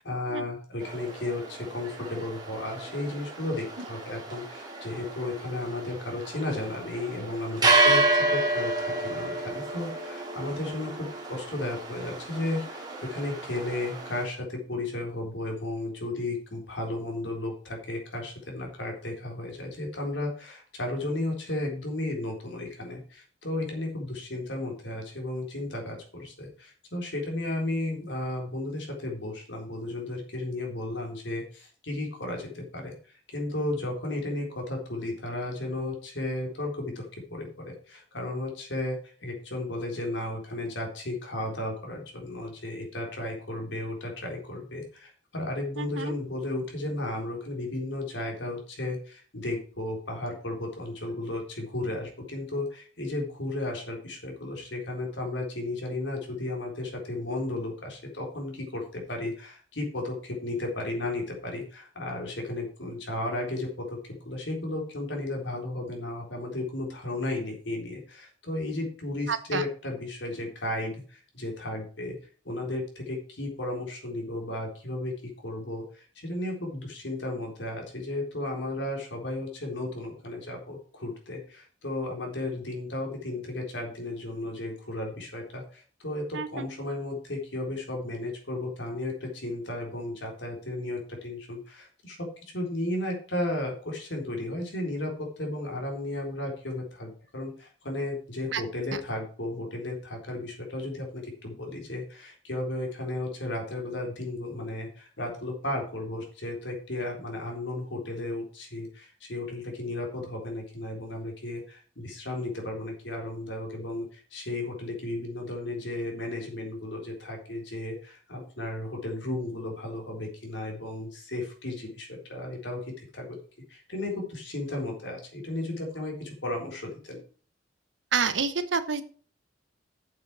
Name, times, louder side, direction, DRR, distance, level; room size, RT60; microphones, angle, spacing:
voice 1, 0.0-72.2 72.4-92.3 92.5-123.4 123.7-127.2, left 2 dB, 75° left, 1 dB, 4.0 m, -34 dB
sound 1, 0.8-14.2, right 2 dB, 20° right, 2.7 m, -30 dB
voice 2, 45.8-46.1 69.3-69.6 86.3-86.6 98.5-98.6 128.1-129.0, right 5 dB, 85° right, 12 dB, 1.1 m, -28 dB
8.3 x 7.0 x 6.1 m, 0.42 s
head